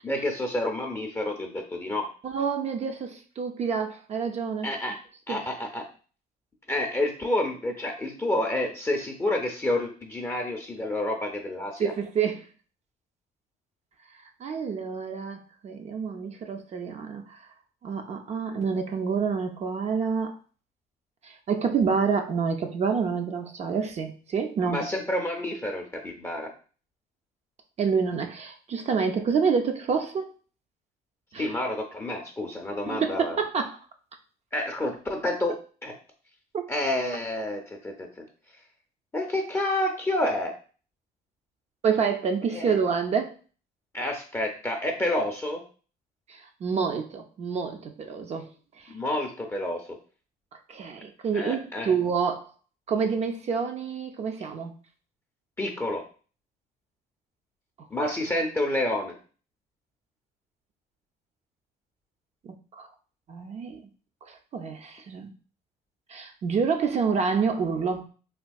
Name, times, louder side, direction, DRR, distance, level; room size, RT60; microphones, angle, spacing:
voice 1, 0.0-2.1 4.6-5.0 5.3-5.8 6.7-11.9 24.6-26.5 31.4-33.4 34.5-35.6 35.8-35.9 36.7-37.9 39.1-40.5 42.5-42.8 43.9-45.6 48.9-49.8 51.3-51.9 55.6-56.0 57.9-59.1, left 1 dB, 15° left, 2 dB, 0.5 m, -29 dB
voice 2, 2.2-4.7 5.3-5.4 11.8-12.4 14.4-17.4 17.8-20.3 21.2-24.9 27.8-30.3 31.3-31.6 32.9-33.8 36.5-36.6 41.8-43.3 46.3-48.5 48.8-48.9 50.7-52.5 52.9-54.7 62.4-62.9 63.3-63.9 64.2-65.3 66.1-68.1, right 6 dB, 40° right, 6 dB, 0.4 m, -28 dB
3.5 x 2.7 x 2.3 m, 0.39 s
cardioid pair, 110°, 17 cm